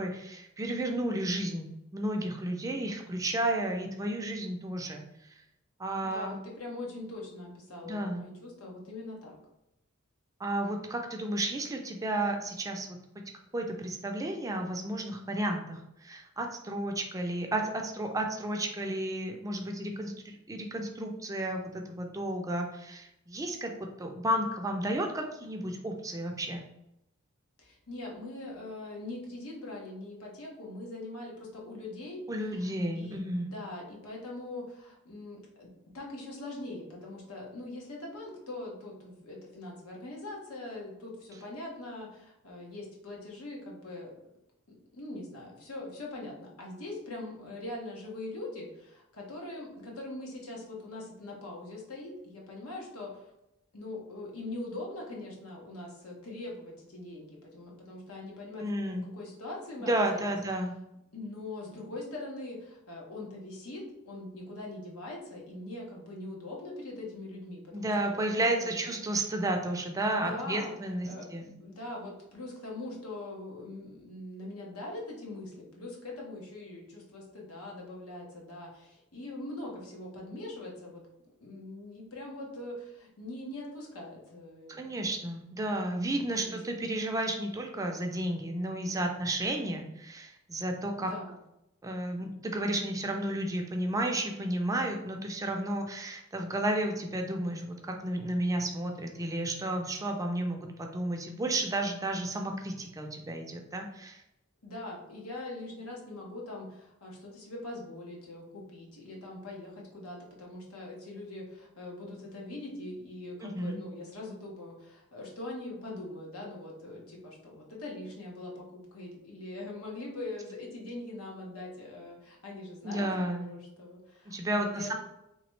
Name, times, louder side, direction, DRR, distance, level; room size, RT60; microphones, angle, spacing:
voice 1, 0.0-5.4 5.8-6.3 7.8-8.2 10.4-13.0 13.5-26.6 32.3-33.5 58.6-59.0 59.8-60.7 67.7-71.4 84.8-91.1 91.8-104.2 113.4-113.8 122.8-123.5 124.3-124.9, right 1 dB, 15° right, 3 dB, 0.4 m, -32 dB
voice 2, 6.0-9.4 27.6-44.1 44.7-53.3 53.7-60.3 61.1-69.0 70.0-70.7 71.0-71.3 71.6-81.0 81.4-84.9 85.9-86.0 86.4-86.8 91.0-91.3 92.2-92.3 104.6-124.9, left 2 dB, 85° left, -2 dB, 1.1 m, -42 dB
3.5 x 2.9 x 3.1 m, 0.87 s
head